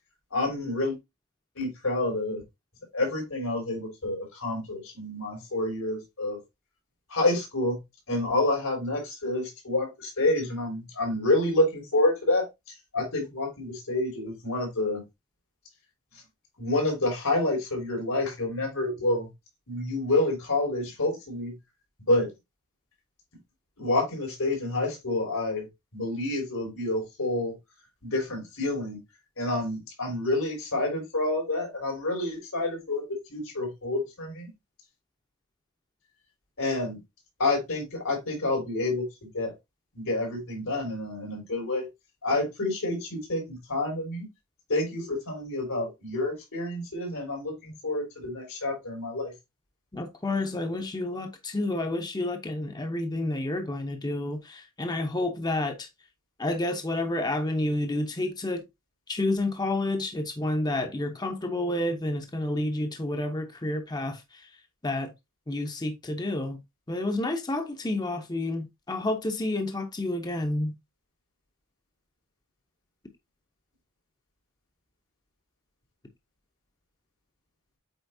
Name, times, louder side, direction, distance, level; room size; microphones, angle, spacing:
voice 1, 0.3-1.0 1.6-2.4 2.9-6.4 7.1-7.8 8.1-15.0 16.6-19.3 19.7-21.6 22.1-22.3 23.8-25.7 25.9-27.6 28.0-29.0 29.4-34.5 36.6-37.0 37.4-39.1 39.3-39.5 39.9-41.9 42.2-44.3 44.7-49.3, left 2 dB, 90° left, 4.0 m, -28 dB
voice 2, 49.9-55.9 56.4-58.6 59.1-64.2 64.8-65.1 65.5-66.6 66.9-70.7, left 2 dB, 20° left, 0.8 m, -29 dB
8.0 x 4.4 x 2.7 m
head